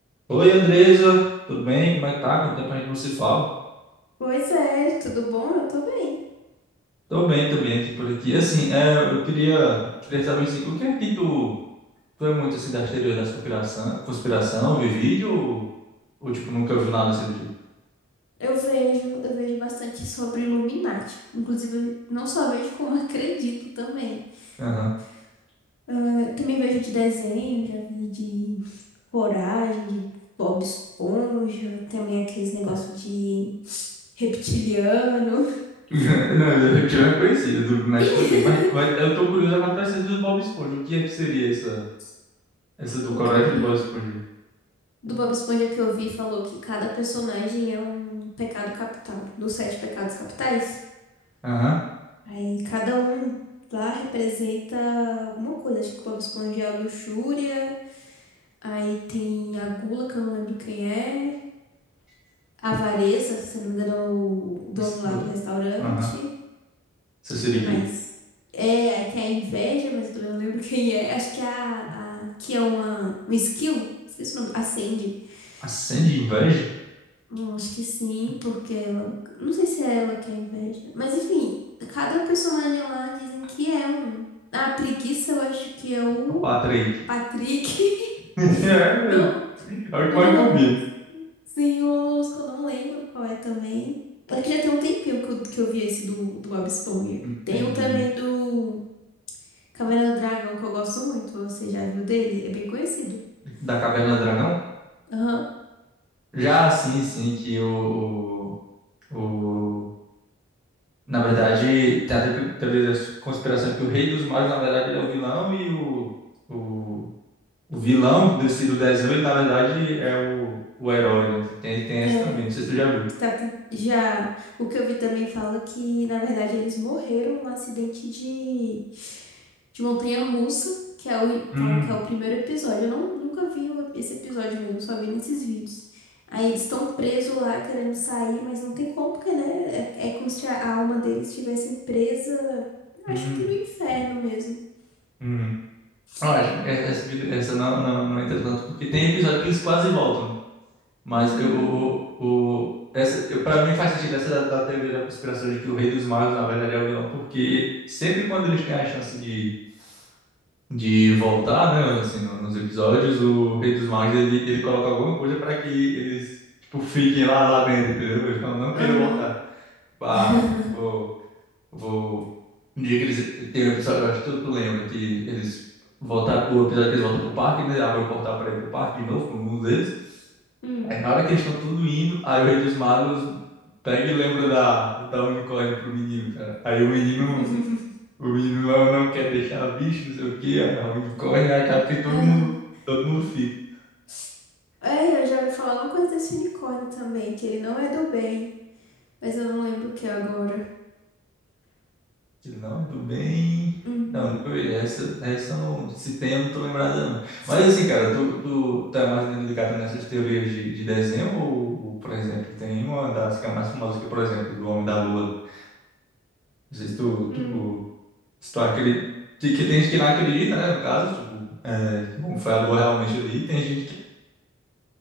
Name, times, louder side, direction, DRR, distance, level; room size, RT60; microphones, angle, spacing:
voice 1, 0.3-3.5 7.1-9.8 10.1-11.5 12.2-15.6 16.2-17.3 24.6-24.9 35.9-41.8 42.8-44.2 51.4-51.8 65.0-65.2 65.8-66.1 67.2-67.8 75.7-76.7 86.4-86.9 88.4-89.3 89.7-90.8 97.2-98.0 103.6-104.6 106.3-108.5 109.1-109.9 111.1-116.1 116.5-117.1 117.7-123.0 131.5-131.9 143.1-143.5 145.2-145.5 146.2-148.6 148.9-150.3 151.1-159.5 160.7-166.3 166.7-169.3 170.0-170.4 170.7-171.0 171.7-172.2 172.8-175.6 176.0-179.9 180.9-183.4 183.8-187.5 188.2-192.5 192.9-193.5 202.4-203.7 204.1-215.6 216.7-217.8 218.5-223.9, right 1 dB, 5° right, -8 dB, 0.8 m, -22 dB
voice 2, 4.2-6.2 18.4-24.5 25.9-28.8 29.1-30.1 30.4-33.9 34.2-35.6 38.0-38.7 43.1-43.7 45.0-50.7 52.3-53.4 53.7-57.7 58.6-61.3 62.6-66.3 67.5-67.9 68.5-73.9 74.2-75.8 77.3-81.6 81.9-84.3 84.5-86.4 87.1-88.1 89.0-89.4 90.1-90.6 91.1-91.2 91.6-94.0 94.3-98.8 99.7-103.2 105.1-105.4 122.0-122.4 123.2-129.3 129.7-135.8 136.3-142.7 143.0-144.6 146.1-146.2 151.1-151.9 168.7-169.3 170.1-170.8 180.6-181.0 187.1-187.8 192.1-192.5 194.1-194.3 194.8-198.5 199.2-200.7 203.8-204.4 207.4-207.5 208.1-208.3 217.3-217.7, left 2 dB, 75° left, -1 dB, 0.5 m, -26 dB
2.8 x 2.0 x 2.4 m, 0.98 s
head